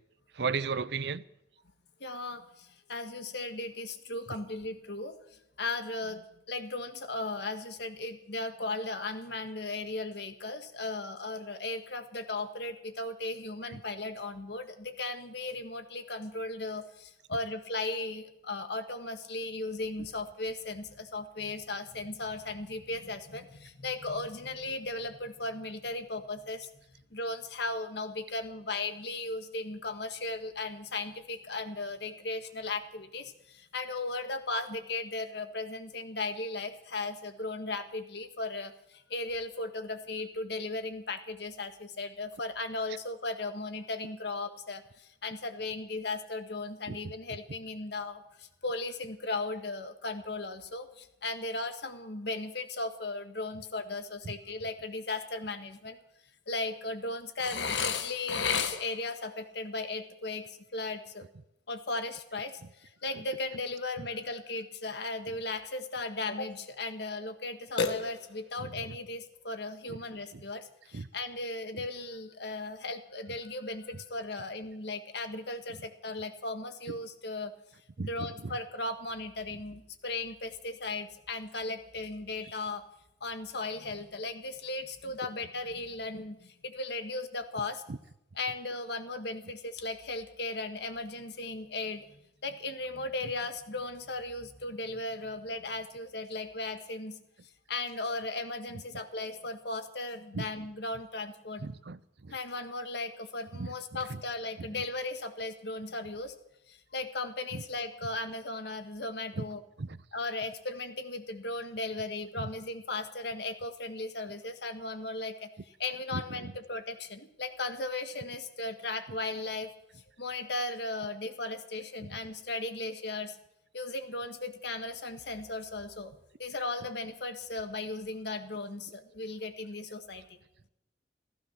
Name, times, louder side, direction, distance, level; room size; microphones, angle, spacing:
voice 1, 0.4-1.2 46.9-47.0 70.9-71.1 78.0-78.3 100.3-100.4 101.6-102.0 103.6-103.7 109.4-109.5 109.8-110.0 112.4-112.5 116.1-116.2, right 4 dB, 70° right, 0.6 m, -33 dB
voice 2, 2.0-5.2 5.6-26.7 27.1-56.0 56.5-61.3 61.7-77.5 78.0-82.8 83.2-87.8 88.3-97.2 97.7-101.6 102.3-106.3 106.7-109.6 110.1-119.7 120.2-123.4 123.7-126.1 126.4-130.3, left 2 dB, 65° left, 1.6 m, -37 dB
Burping eructation, 57.4-59.1 67.8-68.6, left 5 dB, 85° left, 1.5 m, -31 dB
15.5 x 15.0 x 6.0 m
head